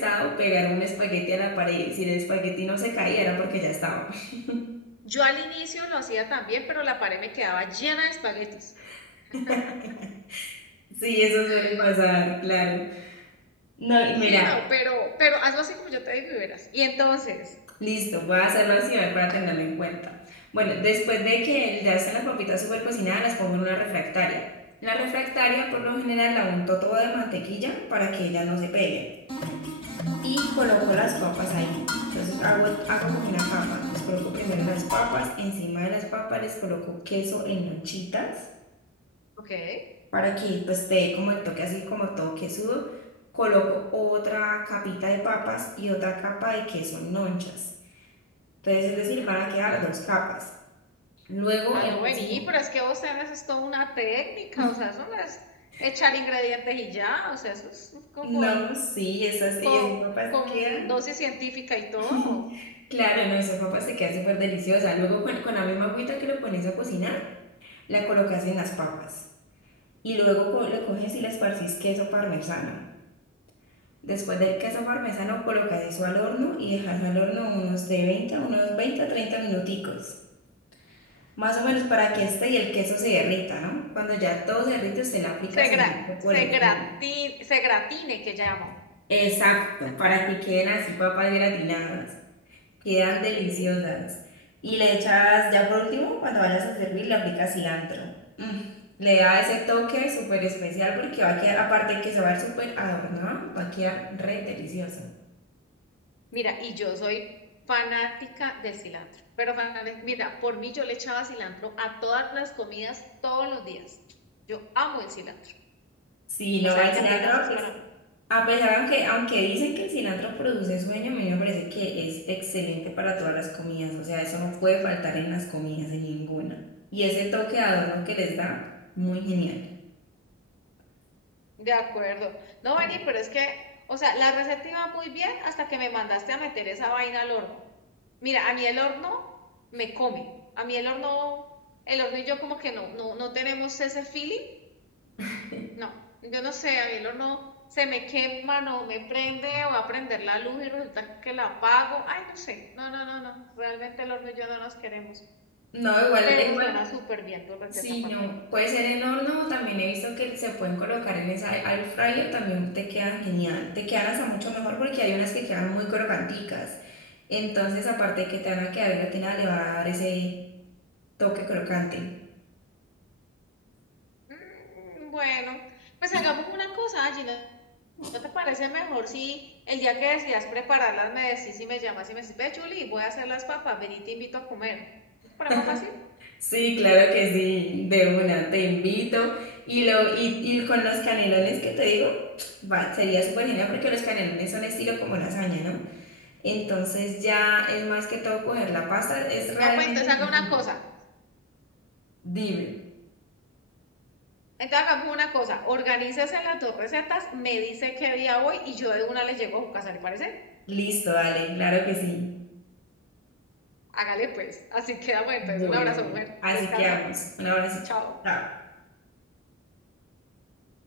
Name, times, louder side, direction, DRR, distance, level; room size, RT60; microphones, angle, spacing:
voice 1, 0.0-4.6 8.8-9.0 9.3-9.9 10.3-10.6 11.0-13.2 13.8-14.5 17.8-20.0 20.3-24.4 24.8-29.0 30.2-31.8 32.1-38.3 40.1-42.8 43.3-47.5 48.6-50.4 51.3-51.9 52.3-52.4 54.6-54.7 55.7-55.9 58.2-60.9 62.1-67.2 67.6-69.1 70.0-72.8 74.0-80.1 81.4-85.8 86.2-86.7 89.1-92.0 92.8-94.1 94.6-98.1 98.4-98.7 99.0-105.1 116.4-117.6 118.3-126.6 126.9-128.6 129.0-129.6 145.2-145.7 155.7-156.7 157.7-170.3 171.2-172.1 178.0-178.1 185.5-185.7 186.5-192.2 192.6-196.1 196.4-200.6 202.2-202.7 210.7-212.3 215.4-216.1 216.4-217.1 217.4-217.8 218.2-218.4, left 1 dB, 90° left, -3 dB, 1.5 m, -25 dB
voice 2, 5.0-8.7 11.5-11.9 14.3-17.5 39.4-39.9 48.9-50.1 51.7-55.4 55.8-58.7 59.6-62.4 85.6-85.9 86.3-88.8 93.1-93.7 106.3-107.2 107.7-109.1 109.4-113.9 114.5-115.5 116.7-117.7 131.6-132.3 132.6-133.6 133.9-137.6 138.2-139.2 139.7-140.3 140.6-141.4 141.9-144.5 145.8-145.9 146.2-147.4 147.7-155.2 156.3-158.1 174.3-177.5 178.1-179.4 179.7-184.8 185.4-185.9 199.6-200.8 204.6-210.3 213.9-217.0 217.8-218.2, left 4 dB, 65° left, 7 dB, 1.1 m, -28 dB
sound 1, 29.3-35.3, equal, 25° left, 1.7 m, -32 dB
10.5 x 9.0 x 6.0 m, 0.92 s
head